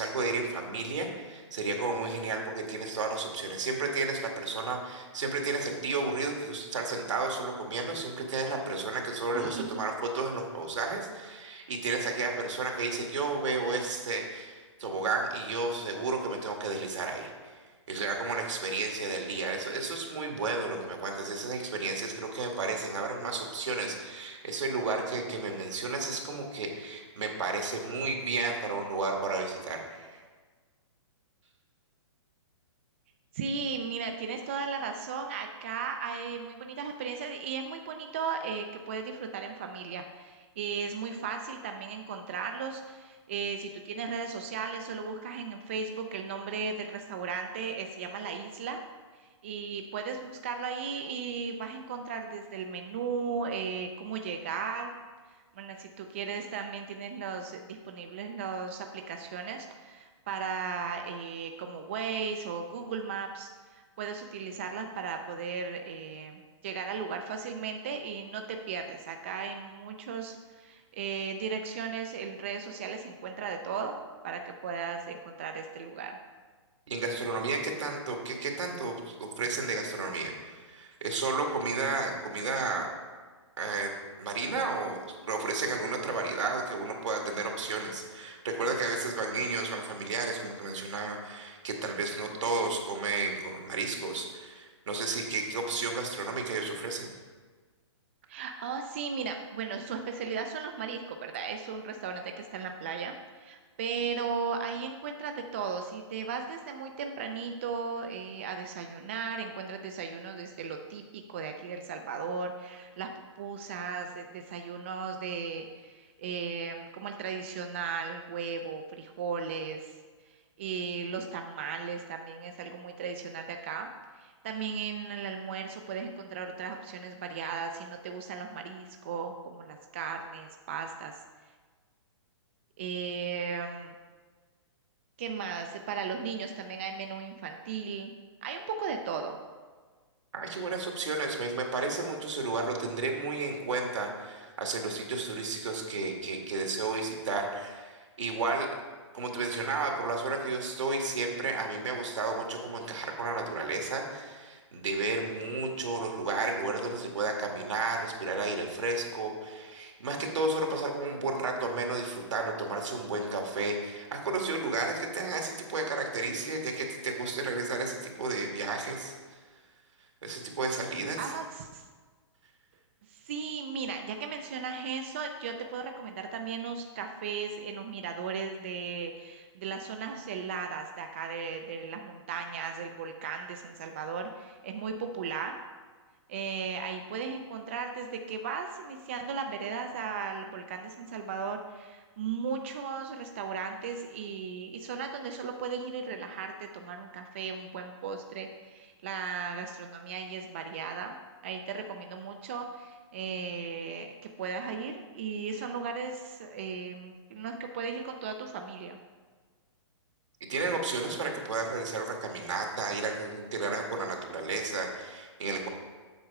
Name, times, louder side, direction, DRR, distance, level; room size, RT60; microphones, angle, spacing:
voice 1, 0.0-30.2 76.9-82.9 83.6-83.9 84.2-97.1 140.3-148.7 149.1-169.1 170.2-171.2 210.5-215.7, right 3 dB, 80° right, 2 dB, 1.9 m, -32 dB
voice 2, 9.3-9.8 33.3-48.8 49.1-54.9 55.3-74.0 74.2-76.2 98.3-113.1 113.4-120.0 120.6-123.9 124.2-131.1 132.8-134.0 135.2-138.1 138.4-139.4 171.2-171.8 173.1-185.6 186.3-201.1 201.4-204.1 204.4-209.0, right 6 dB, 25° right, 5 dB, 0.4 m, -36 dB
7.9 x 6.4 x 4.8 m, 1.4 s
hypercardioid pair, 170°, 15 cm